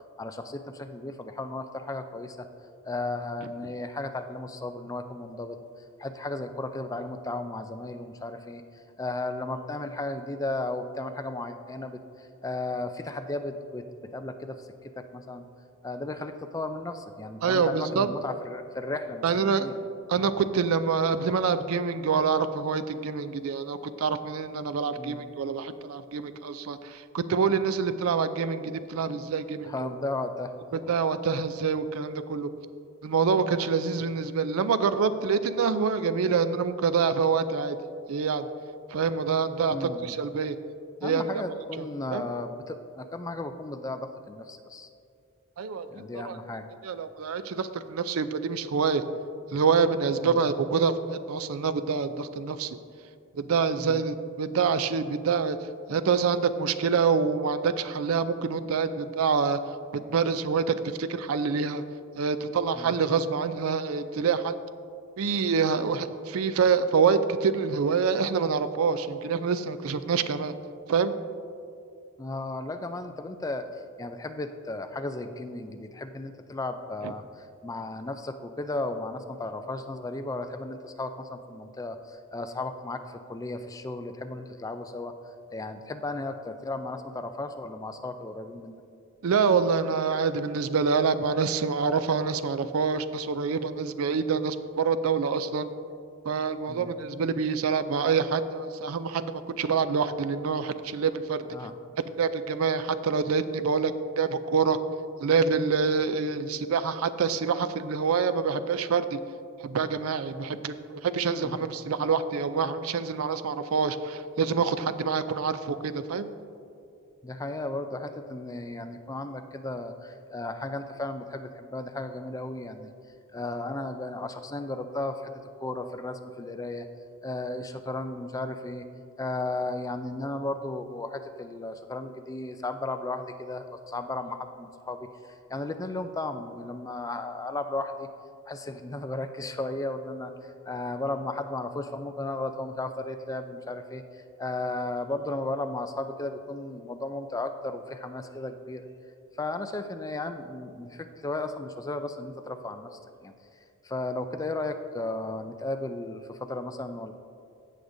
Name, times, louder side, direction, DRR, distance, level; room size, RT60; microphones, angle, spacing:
voice 1, 0.2-2.5 2.8-5.6 6.0-8.6 9.0-13.9 14.1-15.5 15.8-19.8 25.0-25.2 29.6-30.5 39.7-40.2 41.0-44.9 45.9-46.7 50.2-50.4 53.9-54.0 62.8-62.9 72.2-73.7 74.0-88.8 96.7-96.9 101.5-101.7 111.4-111.6 117.2-122.9 123.3-126.9 127.2-128.9 129.2-138.1 138.5-148.9 149.4-153.3 153.8-157.1, left 2 dB, 15° left, 7 dB, 0.4 m, -35 dB
voice 2, 17.4-18.1 19.2-19.7 20.1-29.9 30.7-32.5 33.0-37.8 38.1-38.5 38.9-40.6 41.0-41.3 41.8-41.9 42.1-42.3 45.6-46.4 46.8-49.0 49.5-52.7 53.4-55.6 55.9-59.6 59.9-61.8 62.2-64.6 65.2-70.5 70.9-71.1 77.0-77.1 89.2-95.7 96.3-101.4 102.2-103.9 104.2-104.8 105.2-109.2 109.6-116.3, right 5 dB, 75° right, 12 dB, 0.4 m, -26 dB
15.5 x 6.3 x 2.7 m, 2.4 s
head